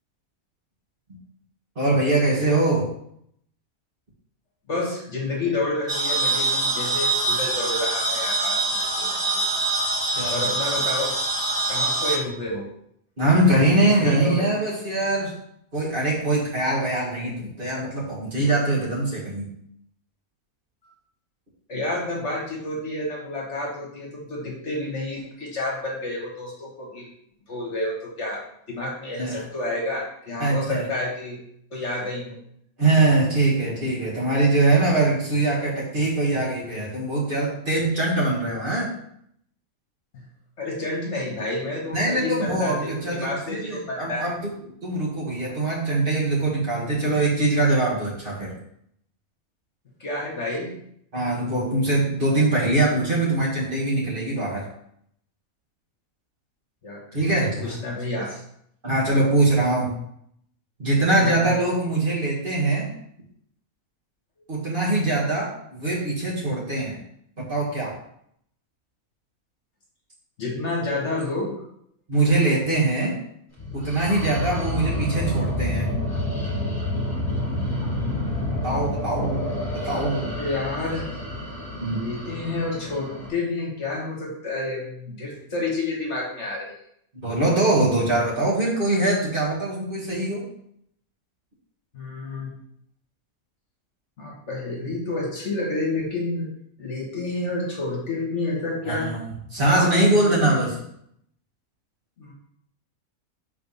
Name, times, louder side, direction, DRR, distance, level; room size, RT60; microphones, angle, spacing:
voice 1, 1.8-2.9 10.1-10.5 13.2-15.3 15.7-19.5 29.2-29.5 30.4-30.9 32.8-38.9 41.9-44.5 44.8-48.5 51.1-54.6 57.1-57.8 58.8-59.9 60.8-62.9 64.5-67.0 67.4-67.9 72.1-73.2 73.7-75.9 78.6-79.4 79.7-80.3 81.8-82.3 87.1-90.5 98.9-99.2 99.5-100.7, right 2 dB, 35° right, -5 dB, 1.8 m, -22 dB
voice 2, 4.7-9.4 10.3-11.1 11.7-12.7 13.7-14.4 21.7-27.1 27.5-28.4 28.7-31.4 31.7-32.4 40.1-40.3 40.6-44.3 50.0-50.7 56.8-57.3 57.6-58.4 61.2-61.5 70.4-71.6 77.8-77.9 80.4-81.2 81.9-86.7 91.9-92.5 94.2-96.5 96.8-99.1 99.6-100.6 102.2-102.3, left 2 dB, 55° left, -3 dB, 1.6 m, -29 dB
sound 1, 5.9-12.2, right 2 dB, 55° right, 1.5 m, -24 dB
sound 2, 73.6-83.3, left 1 dB, 10° left, 1.7 m, -29 dB
4.9 x 3.5 x 5.5 m, 0.71 s
omnidirectional pair, 1.5 m